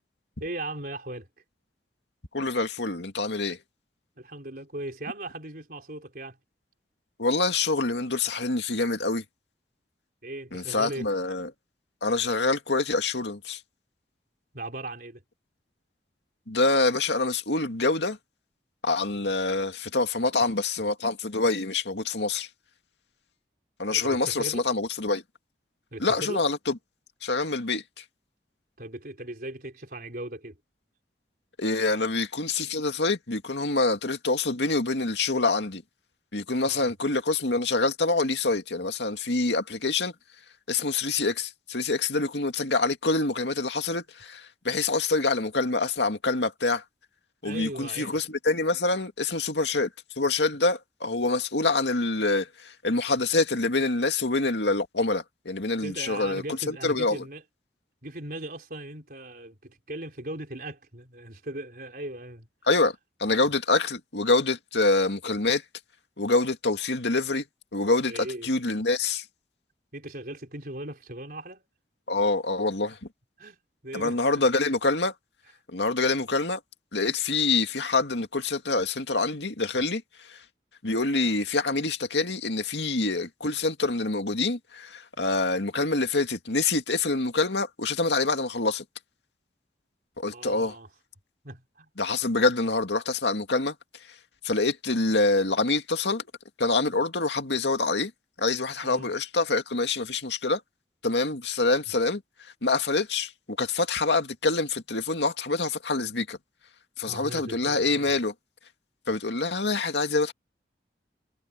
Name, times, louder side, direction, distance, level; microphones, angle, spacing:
voice 1, 0.4-1.3 4.2-6.4 10.2-11.1 14.5-15.2 19.1-19.3 23.9-24.7 25.9-26.4 28.8-30.6 36.7-36.9 47.4-48.2 55.8-57.4 58.0-62.5 68.1-68.5 69.9-71.6 73.4-73.6 73.8-74.2 90.3-90.9 91.4-91.9 98.8-99.1 107.1-108.1, right 1 dB, 55° right, 4.7 m, -38 dB
voice 2, 2.3-3.6 7.2-9.2 10.5-11.5 12.0-13.6 16.5-18.2 18.8-22.5 23.8-25.2 26.0-26.8 27.2-28.0 31.6-35.8 36.3-40.1 40.7-46.8 47.4-49.9 50.2-57.2 62.7-65.6 66.2-67.4 67.7-68.1 68.4-69.2 72.1-73.0 73.9-75.1 75.7-76.6 76.9-80.4 80.8-88.8 90.2-90.8 92.0-93.7 94.4-96.2 96.6-98.1 98.4-100.6 101.0-102.2 102.6-106.4 107.0-108.3 109.1-110.3, left 3 dB, 80° left, 2.2 m, -26 dB
head